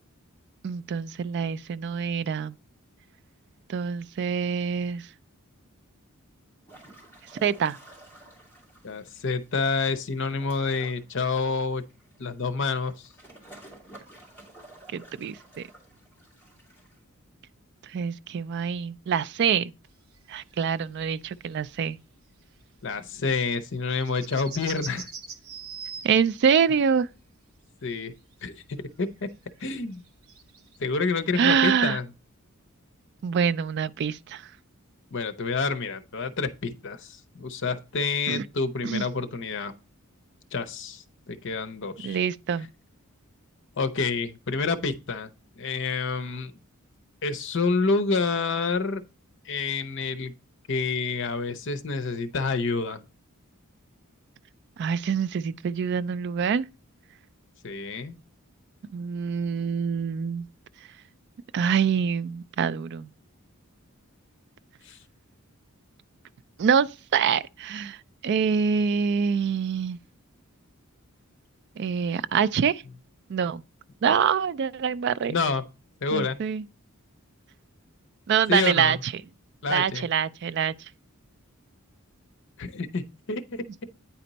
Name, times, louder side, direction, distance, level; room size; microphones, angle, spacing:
voice 1, 0.6-2.5 3.7-5.1 7.4-7.8 14.9-15.7 17.8-19.7 20.3-22.0 26.0-27.1 31.3-32.0 33.2-34.5 38.3-38.4 38.8-39.1 42.0-42.7 54.8-56.7 58.9-60.5 61.5-63.1 66.6-70.0 71.8-72.8 73.3-73.6 74.0-75.3 76.1-76.6 78.3-79.1 79.7-80.9, right 7 dB, 50° right, 0.3 m, -25 dB
sound 1, 6.7-17.0, right 1 dB, 10° left, 2.9 m, -52 dB
voice 2, 8.8-11.8 12.2-13.1 22.8-25.1 27.8-28.1 28.4-29.3 29.6-30.0 30.8-32.0 35.1-39.7 40.5-42.2 43.8-45.3 45.6-46.5 47.2-49.0 49.4-50.3 50.7-53.1 57.6-58.1 64.9-65.0 75.3-75.6 76.0-76.4 78.5-79.0 79.6-80.0 82.6-83.7, left 4 dB, 55° left, 0.7 m, -28 dB
sound 2, 19.9-26.4 26.7-27.2 27.5-28.8 29.1-30.8, right 5 dB, 75° right, 0.8 m, -44 dB
9.3 x 4.3 x 4.0 m
head